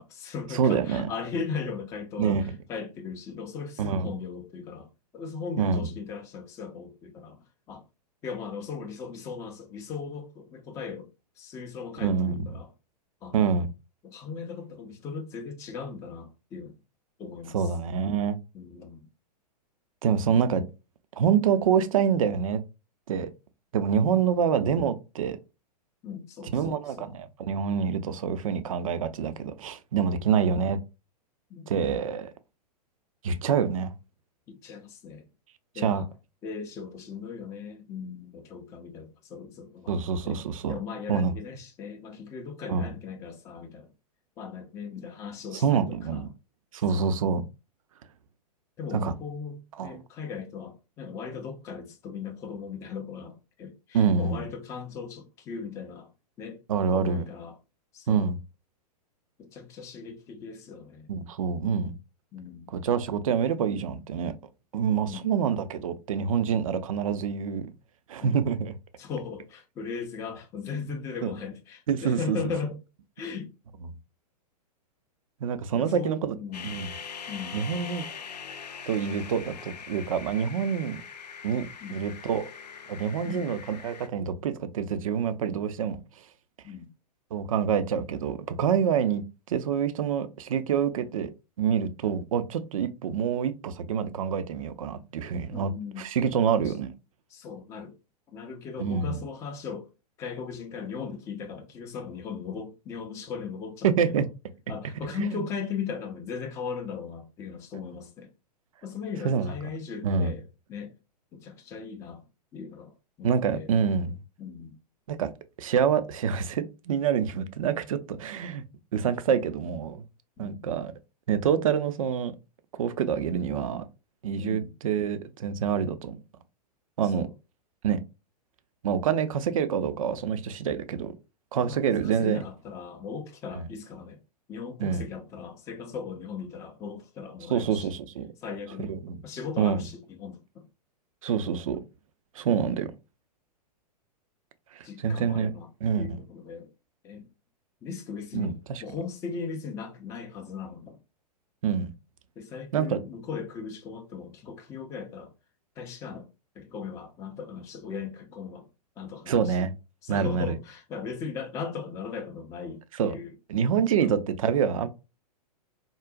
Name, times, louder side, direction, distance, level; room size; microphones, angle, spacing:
voice 1, 0.0-7.8 8.2-11.1 11.4-12.7 13.2-13.3 14.0-16.7 17.2-17.7 18.5-19.1 23.9-24.2 26.0-27.1 30.1-30.3 31.5-31.7 34.5-35.3 35.7-36.1 36.4-40.0 40.2-40.4 40.7-43.9 44.4-46.3 46.9-47.2 48.8-56.1 56.4-56.6 56.9-57.6 57.9-58.3 59.4-61.1 62.3-62.7 65.1-65.3 68.2-68.5 69.0-72.8 73.2-73.5 75.7-76.7 77.3-77.7 81.8-82.1 83.2-83.5 86.6-86.9 95.5-96.0 96.6-96.7 97.3-97.9 98.3-99.9 100.2-104.3 104.7-108.3 108.8-110.9 111.3-112.2 112.5-113.7 114.4-114.8 120.4-120.6 124.4-124.7 127.0-127.3 131.6-134.2 134.5-137.9 138.4-138.9 139.2-140.7 144.8-145.7 145.9-146.7 147.0-147.3 147.8-151.0 152.4-155.3 155.8-156.3 156.6-158.7 159.0-159.7 160.0-163.3 163.9-164.1, left 6 dB, 15° left, 0.4 m, -38 dB
voice 2, 0.5-1.1 2.2-2.4 3.8-4.1 5.6-5.9 12.0-12.4 13.3-13.7 17.5-18.4 20.0-20.6 21.2-22.6 23.1-23.3 23.7-25.4 26.5-30.8 31.7-32.3 33.2-33.9 35.8-36.0 39.9-40.7 41.1-41.3 42.7-42.9 45.6-46.3 46.7-47.5 48.9-49.1 49.8-50.0 53.9-54.5 56.7-57.2 58.1-58.4 61.1-61.9 62.7-64.3 64.7-67.7 68.1-68.7 71.2-71.3 71.9-72.4 75.4-76.4 76.6-76.9 77.5-78.0 78.9-81.0 81.4-82.5 82.9-86.0 87.3-91.3 91.6-95.7 96.0-96.9 98.8-99.2 103.8-104.3 105.2-105.4 109.2-109.5 110.0-110.4 113.2-114.2 115.1-115.3 115.6-118.6 118.9-120.0 120.4-120.9 121.3-122.3 122.7-123.8 124.2-126.2 127.0-127.3 127.8-128.0 128.8-131.1 131.5-132.4 133.6-133.7 134.8-135.0 137.5-138.3 138.8-139.2 139.6-139.8 141.2-141.8 142.4-142.9 144.7-145.5 145.8-146.2 148.3-148.8 151.6-151.9 152.7-153.0 159.3-159.7 160.1-160.6 163.0-163.1 163.5-164.9, right 7 dB, 55° right, 0.5 m, -26 dB
sound 1, 76.5-84.1, left 6 dB, 75° left, 0.4 m, -42 dB
3.7 x 2.1 x 2.4 m
figure-of-eight pair, 105°, 21 cm